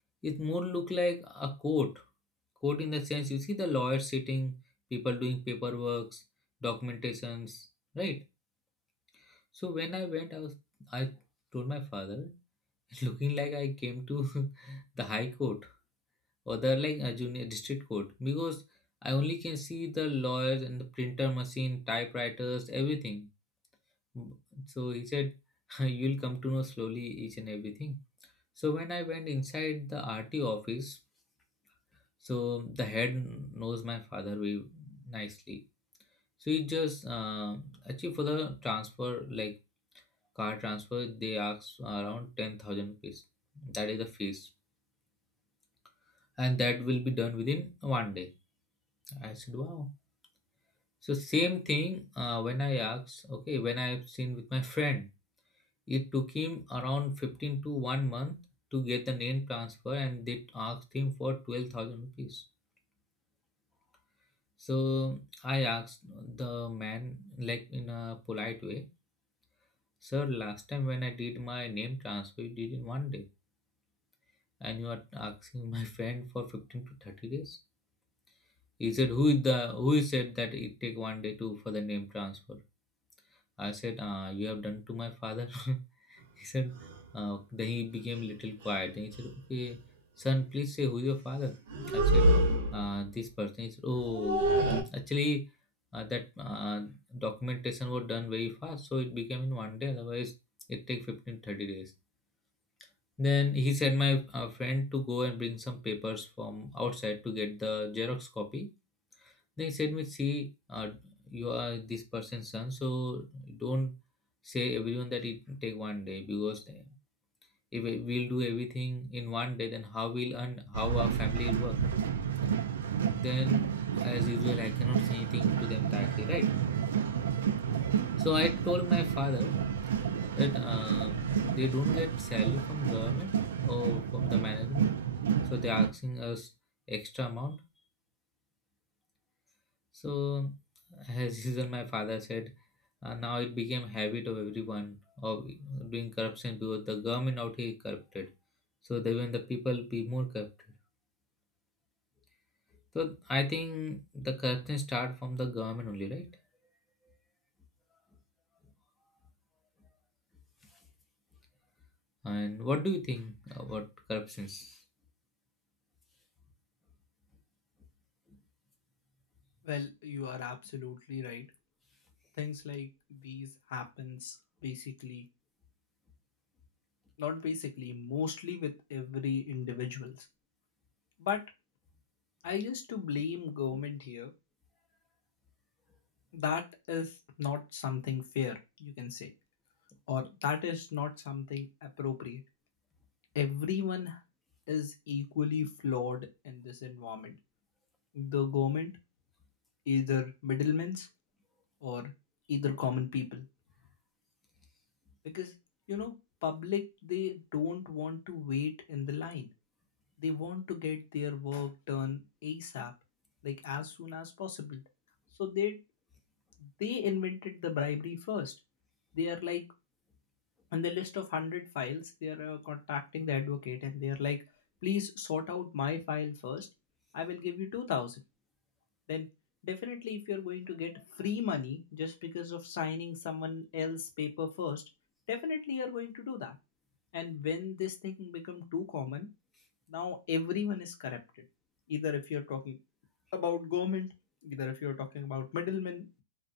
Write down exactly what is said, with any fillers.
It more look like a court. Court in the sense you see the lawyers sitting, people doing paperworks, documentations, right? So when I went, I was I told my father, looking like I came to the high court or the like a junior district court because I only can see the lawyers and the printer machine, typewriters, everything. So he said, you'll come to know slowly each and everything. So when I went inside the R T office, so the head knows my father very nicely. So he just uh, actually for the transfer, like car transfer, they ask around ten thousand rupees. That is the fees, and that will be done within one day. I said, wow. So same thing uh, when I asked, okay, when I have seen with my friend, it took him around fifteen to one month to get the name transfer, and they asked him for twelve thousand rupees. So I asked the man, like in a polite way, sir, last time when I did my name transfer, you did in one day, and you are asking my friend for fifteen to thirty days. He said, who is the who said that it take one day to for the name transfer? I said, uh, you have done to my father. He said, uh, then he became little quiet. Then he said, okay, son, please say who is your father. I said, uh, this person. He said, oh, actually, uh, that uh, documentation was done very fast, so it became in one day. Otherwise, it take fifteen thirty days. Then he said my uh, friend to go and bring some papers from outside to get the Xerox copy. Then he said me, see, uh, you are this person's son, so don't say everyone that it take one day because if we- we'll do everything in one day, then how will and how our family will work? Then, as usual, I cannot say anything to them directly, right? So I told my father that uh, they don't get salary from government or from the management, so they're asking us extra amount. So, as usual, my father said, uh, now it became habit of everyone of doing corruption because the government out here is corrupted. So, then when the people be more corrupted. So, I think the corruption start from the government only, right? And what do you think about corruptions? Well, you are absolutely right. Things like these happens basically, not basically, mostly with every individuals. But I used to blame government here. That is not something fair, you can say, or that is not something appropriate. Everyone is equally flawed in this environment. The government, either middlemen or either common people, because you know public, they don't want to wait in the line. They want to get their work done asap, like as soon as possible. So they they invented the bribery first. They are like, on the list of one hundred files, they are uh, contacting the advocate and they are like, please sort out my file first, I will give you two thousand. Then definitely, if you're going to get free money just because of signing someone else paper first, definitely you're going to do that. And when this thing become too common, now everyone is corrupted. Either if you're talking about government, either if you're talking about middlemen,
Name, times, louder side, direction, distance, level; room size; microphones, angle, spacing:
voice 1, 0.2-1.9 2.6-4.5 4.9-6.2 6.6-7.7 7.9-8.2 9.5-10.5 10.9-11.1 11.5-12.4 12.9-15.6 16.5-18.6 19.0-23.3 24.1-24.3 24.8-25.3 25.7-28.0 28.6-31.0 32.2-35.6 36.4-39.5 40.4-43.2 43.6-44.5 46.4-48.3 49.1-49.9 51.0-55.1 55.9-58.4 58.7-62.4 64.6-68.9 70.0-73.2 74.6-77.6 78.8-82.6 83.6-85.8 86.1-86.7 87.1-89.8 90.2-92.3 92.7-94.5 94.9-95.4 95.9-100.3 100.7-101.9 103.2-108.7 109.6-111.0 111.3-113.9 114.4-116.9 117.7-121.8 123.1-123.6 124.0-126.5 128.2-129.6 130.4-133.4 133.6-134.9 135.5-136.5 136.9-137.6 140.0-140.5 140.9-142.5 143.0-148.3 148.9-150.5 152.9-156.3 162.2-164.8, left 2 dB, 10° left, 0.5 m, -34 dB
sound 1, 86.7-87.0 88.2-88.3 88.6-88.8 89.1-89.3 91.7-93.0 93.9-94.8, right 1 dB, 60° right, 0.7 m, -26 dB
sound 2, 120.7-135.9, right 8 dB, 80° right, 0.4 m, -30 dB
voice 2, 169.6-171.5 172.4-174.4 174.6-175.2 177.2-180.3 181.2-181.4 182.4-184.3 186.3-189.3 190.1-192.4 193.3-194.2 194.7-197.3 198.1-198.9 199.9-201.1 201.8-202.1 202.5-203.4 205.2-205.5 205.9-206.1 206.4-209.5 210.2-212.9 213.4-214.8 215.4-215.8 216.6-218.5 219.1-219.6 220.7-224.4 224.8-226.7 227.1-228.2 229.1-229.3 229.6-234.8 235.3-236.5 237.1-239.3 239.9-241.2 241.9-242.8 243.3-244.1 244.4-246.1, left 8 dB, 60° left, 0.6 m, -35 dB
2.4 x 2.1 x 2.6 m
hypercardioid pair, 145°, 0 cm